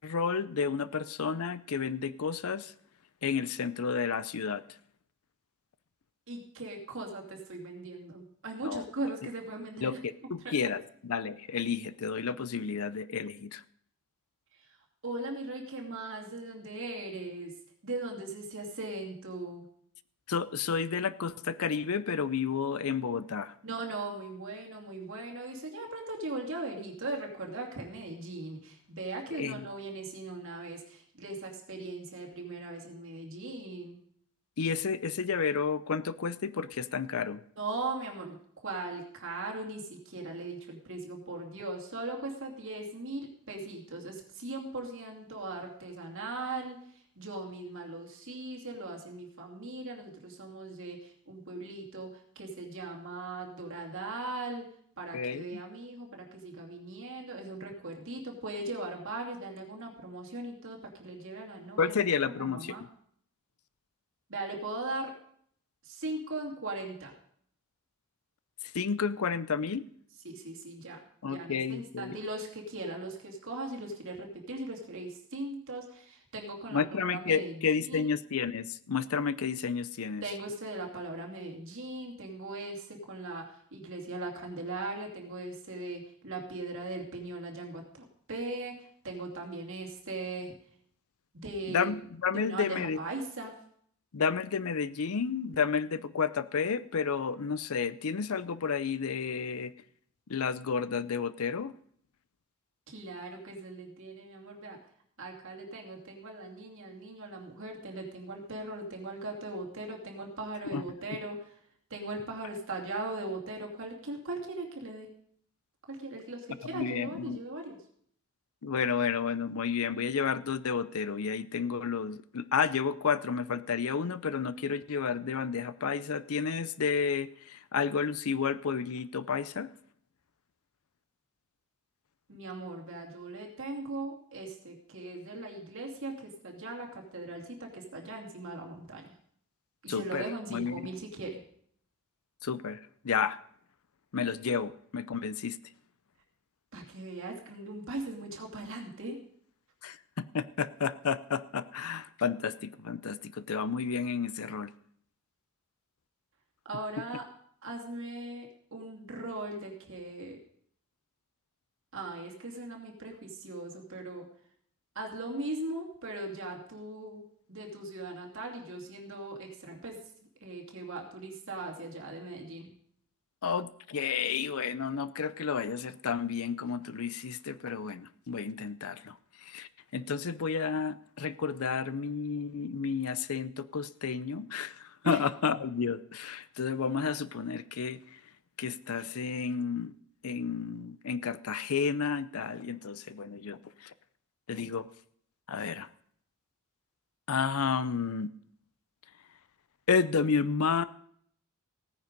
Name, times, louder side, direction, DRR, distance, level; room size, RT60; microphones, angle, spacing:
voice 1, 0.0-2.7 3.2-4.6 8.6-8.8 9.8-13.6 20.3-23.5 29.3-29.7 34.6-37.4 55.1-55.6 61.8-62.7 68.7-69.8 71.2-72.2 76.7-80.2 91.7-93.0 94.1-99.7 100.3-101.7 110.7-110.8 116.7-117.4 118.6-129.7 139.9-140.2 140.5-140.8 142.4-142.8 143.0-143.4 144.1-145.6 149.8-154.7 173.4-179.2 179.5-188.0 188.6-189.9 190.2-193.9 194.5-194.9 195.5-195.9 197.3-198.3 199.9-200.8, left 6 dB, 75° left, 17 dB, 0.6 m, -31 dB
voice 2, 6.3-10.0 10.4-10.6 14.5-14.8 15.0-17.5 17.8-19.6 23.6-34.0 37.6-54.7 55.0-62.0 62.4-62.8 64.3-65.1 65.8-67.1 70.2-78.1 80.2-90.5 91.3-91.9 92.3-93.5 102.9-104.8 105.2-111.6 111.9-115.1 115.9-117.8 132.3-139.1 139.8-141.4 146.7-149.2 156.6-157.2 157.6-160.4 161.9-164.3 164.9-170.0 170.4-172.7 185.0-185.2, right 2 dB, 60° right, 0 dB, 2.6 m, -39 dB
16.0 x 9.5 x 5.3 m, 0.65 s
head